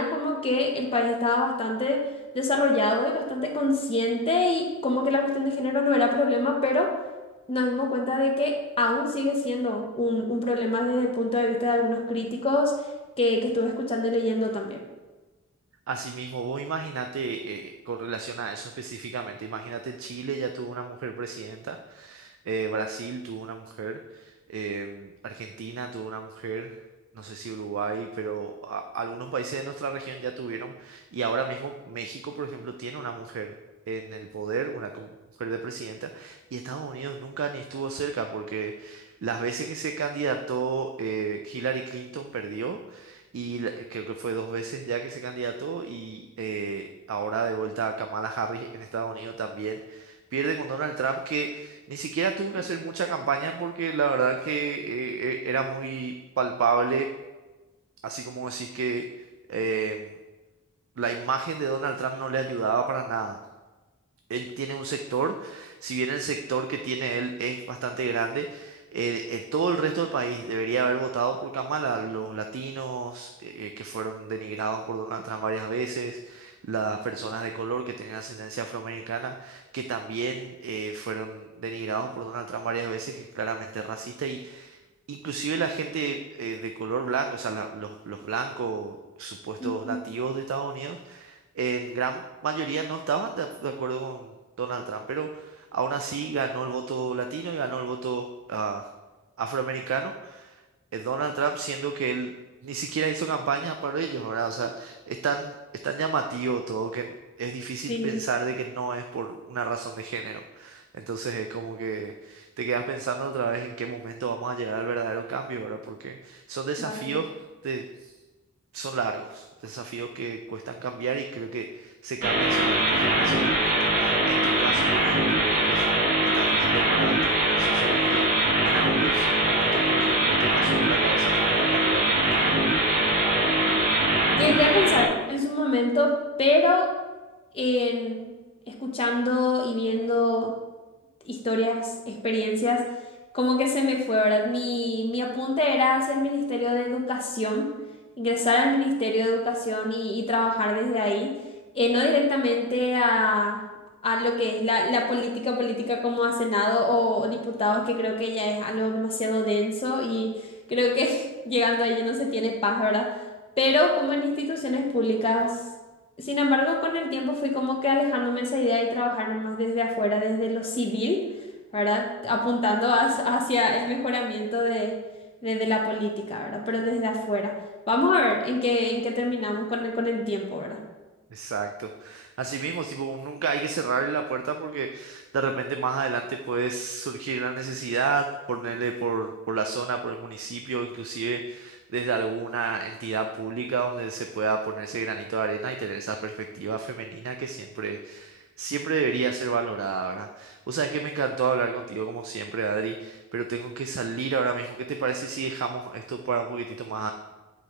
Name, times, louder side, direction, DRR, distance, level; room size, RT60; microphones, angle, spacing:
voice 1, 0.0-2.0 2.3-6.9 7.5-12.7 13.2-14.8 89.6-90.0 107.9-108.2 116.8-117.1 134.3-136.9 137.5-138.3 138.7-140.5 141.3-142.8 143.3-147.7 148.2-151.3 151.7-153.6 154.0-160.3 160.7-163.1 163.6-165.6 166.2-171.2 171.7-175.0 175.4-177.5 177.9-180.8, left 2 dB, 25° left, 2 dB, 0.9 m, -25 dB
voice 2, 15.9-26.8 27.1-33.5 33.9-35.1 35.4-57.1 58.0-59.0 59.5-60.1 61.0-63.4 64.3-84.8 85.1-98.9 99.4-100.6 100.9-102.3 102.6-105.6 105.8-117.3 117.6-118.1 118.7-125.8 126.3-132.6 181.3-207.1, right 5 dB, 75° right, 6 dB, 0.4 m, -30 dB
sound 1, 122.2-135.1, right 1 dB, 40° right, 1.0 m, -22 dB
7.6 x 4.9 x 3.0 m, 1.2 s
head